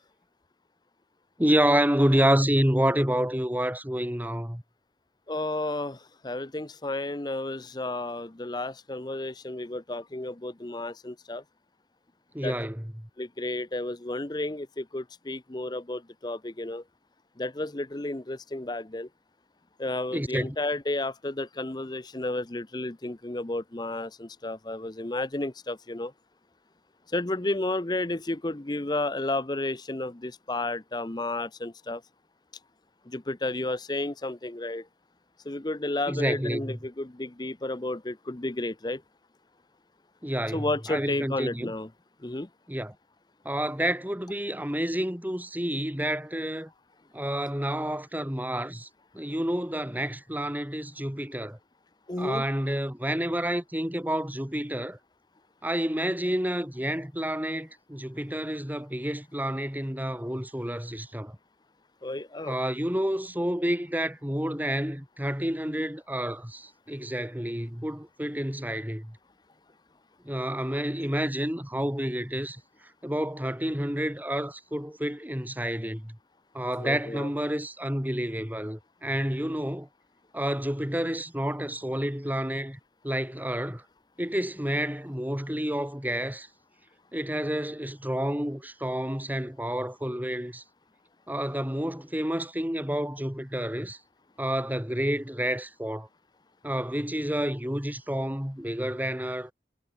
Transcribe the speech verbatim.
Yeah, I'm good, Yasin. What about you? What's going now? Uh, Everything's fine. I was uh, the last conversation we were talking about the mass and stuff. That Yeah, was yeah. really great. I was wondering if you could speak more about the topic. You know, that was literally interesting back then. Uh, the Exactly. entire day after that conversation, I was literally thinking about mass and stuff. I was imagining stuff. You know, so it would be more great if you could give a elaboration of this part, uh, Mars and stuff. Jupiter, you are saying something, right? So we could elaborate Exactly. and if we could dig deeper about it, could be great, right? Yeah, So yeah. what's I your will take on it continue. now? Mm-hmm. Yeah. Uh, that would be amazing to see that uh, uh, now after Mars, you know, the next planet is Jupiter. Mm-hmm. And uh, whenever I think about Jupiter, I imagine a giant planet. Jupiter is the biggest planet in the whole solar system. Oh, yeah. Uh, you know, so big that more than thirteen hundred Earths exactly could fit inside it. Uh, ima- imagine how big it is. About thirteen hundred Earths could fit inside it. Uh, that Okay. number is unbelievable. And you know, uh, Jupiter is not a solid planet like Earth. It is made mostly of gas. It has a strong storms and powerful winds. Uh, the most famous thing about Jupiter is uh, the Great Red Spot, uh, which is a huge storm bigger than Earth.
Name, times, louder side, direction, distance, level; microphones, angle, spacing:
voice 1, 1.4-4.6 12.3-13.1 20.1-20.6 36.1-36.8 40.2-41.7 42.7-42.9 43.4-46.7 47.1-48.9 49.1-51.6 52.2-55.0 55.6-61.4 62.4-69.2 70.2-72.6 73.0-76.2 76.5-79.9 80.3-83.8 84.2-86.5 87.1-90.6 91.3-94.0 94.4-96.1 96.6-99.5, equal, 10° right, 2.1 m, -29 dB
voice 2, 5.3-6.0 6.2-11.4 12.4-12.5 13.2-16.8 17.4-19.1 19.8-26.1 27.1-32.0 33.1-34.8 35.5-39.0 40.5-41.9 42.2-42.5 52.1-52.4 62.0-62.6 76.8-77.3, left 2 dB, 25° left, 0.7 m, -32 dB
head